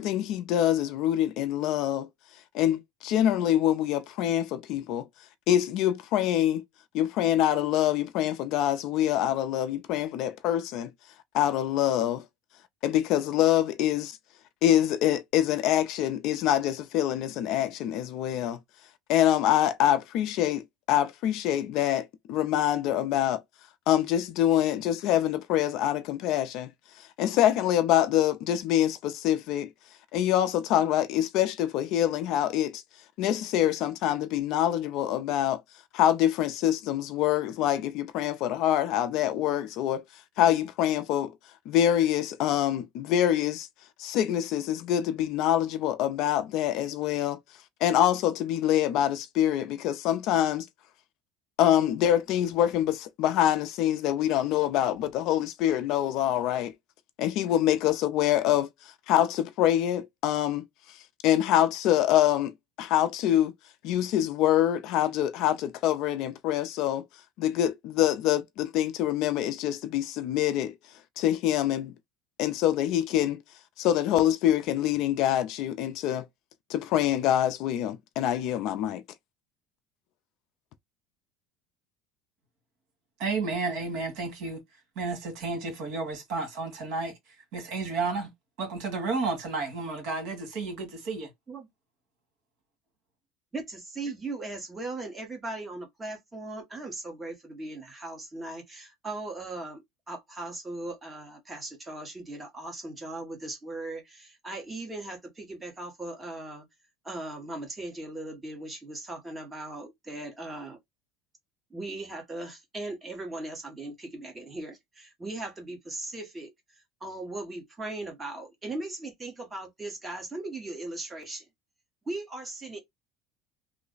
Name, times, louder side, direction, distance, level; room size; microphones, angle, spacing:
voice 1, 0.0-2.1 2.5-5.1 5.5-6.6 6.9-10.9 11.3-12.2 12.8-14.2 14.6-18.6 19.1-23.4 23.9-26.7 27.0-29.7 30.1-32.8 33.2-35.6 35.9-40.0 40.4-41.3 41.7-43.7 44.0-47.4 47.8-50.7 51.6-56.7 57.2-61.0 61.2-62.5 62.8-63.5 63.8-67.0 67.4-70.7 71.2-71.9 72.4-73.4 73.8-76.3 76.7-79.0, left 11 dB, 50° left, 0.4 m, -25 dB
voice 2, 83.2-84.6 85.0-87.1 87.5-88.3 88.6-91.3, right 3 dB, 55° right, 1.8 m, -32 dB
voice 3, 93.5-99.8 100.1-106.6 107.0-110.8 111.7-116.5 117.0-121.4 122.1-122.8, right 2 dB, 15° right, 1.1 m, -38 dB
3.2 x 2.0 x 3.8 m
cardioid pair, 155°, 0 cm